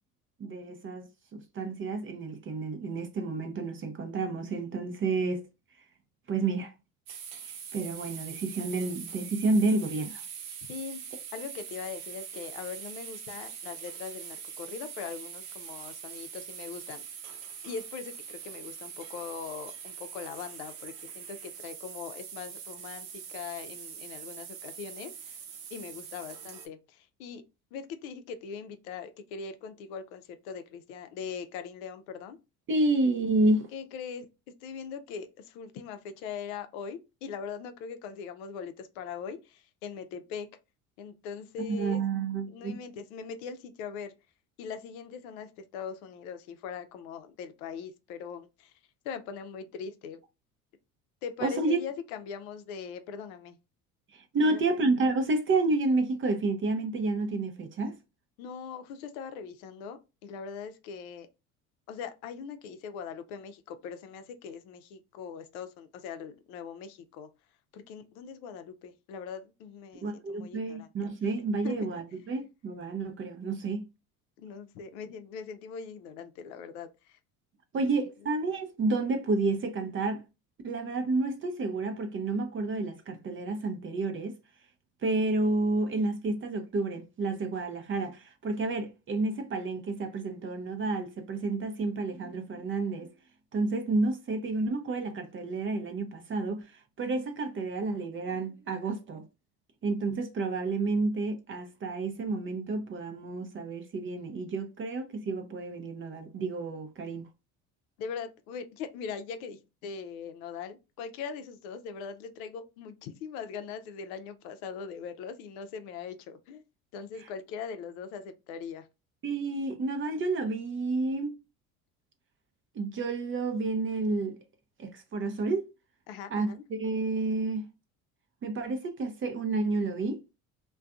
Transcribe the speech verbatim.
de esas sustancias en el que en el en este momento nos encontramos. Entonces, pues mira, pero bueno, decisión del decisión del gobierno. Sí, algo que te iba a decir es que, a ver, no me gustan las letras del narcocorrido, pero algunos como soniditos sí me gustan. Y es por eso que creo que me gusta un poco, un poco la banda, porque siento que trae como, es más romántica en, en algunas ocasiones y me gusta bastante. Y ves que te dije que te iba a invitar, que quería ir contigo al concierto de Cristian, de Karim León, perdón. Sí. ¿Qué crees? Estoy viendo que su última fecha era hoy y la verdad no creo que consigamos boletos para hoy en Metepec. Entonces, no Ay, inventes, me metí al sitio a ver y las siguientes son hasta Estados Unidos y fuera como del país, pero se me pone muy triste. ¿Te o sea, ya parecería si cambiamos de, perdóname, no, te dime? iba a preguntar, o sea, este año ya en México definitivamente ya no tiene fechas. No, justo estaba revisando y la verdad es que, o sea, hay una que dice Guadalupe, México, pero se me hace que es México, Estados Unidos, o sea, el Nuevo México, porque ¿dónde es Guadalupe? La verdad me siento muy Guadalupe, no ignorante. sé, Valle de Guadalupe, no, va, no creo, no sé. No sé, me, sien- me sentí muy ignorante, la verdad. Oye, Y ¿sabes dónde pudiese cantar? La verdad no estoy segura porque no me acuerdo de las carteleras anteriores, pero en las fiestas de octubre, las de Guadalajara, porque a ver, en ese palenque se ha presentado Nodal, se presenta siempre Alejandro Fernández, entonces no sé, te digo, no me acuerdo de la cartelera del año pasado, pero esa cartelera la liberan agosto, entonces probablemente hasta ese momento podamos saber si viene, y yo creo que sí va a poder venir Nodal, digo, Karim. de verdad, güey, ya- mira, ya que dijiste Nodal, cualquiera de esos dos, de verdad le traigo muchísimas ganas desde el año pasado de verlos y no se me ha hecho. Entonces cualquiera de los dos aceptaría. Sí, Nodal yo lo vi, yo lo vi en el Exforosol Ajá, ajá. hace, me parece que hace un año lo vi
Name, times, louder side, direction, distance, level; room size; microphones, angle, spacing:
voice 1, 0.4-5.4 6.3-6.7 7.4-10.2 32.7-33.7 41.7-42.8 51.4-51.8 54.1-58.0 70.0-73.9 77.7-80.2 80.6-84.4 85.0-93.1 93.5-99.3 99.8-107.3 119.2-121.3 122.7-124.4 124.8-125.7 126.3-126.5 126.8-127.6 128.4-130.2, right 3 dB, 30° right, 0.5 m, -30 dB
sound 1, 7.1-26.7, right 8 dB, 70° right, 0.7 m, -43 dB
voice 2, 10.7-11.0 11.3-17.0 17.6-25.4 25.7-32.4 33.7-34.3 34.6-40.5 41.0-42.0 42.5-44.1 44.6-48.7 49.0-50.2 51.2-53.6 54.4-54.6 58.4-61.3 61.9-67.3 67.7-70.9 71.6-71.8 74.4-77.2 77.8-78.0 108.0-116.6 116.9-118.9 126.1-126.6, left 6 dB, 75° left, 0.6 m, -41 dB
2.5 x 2.2 x 2.3 m
hypercardioid pair, 75°, 42 cm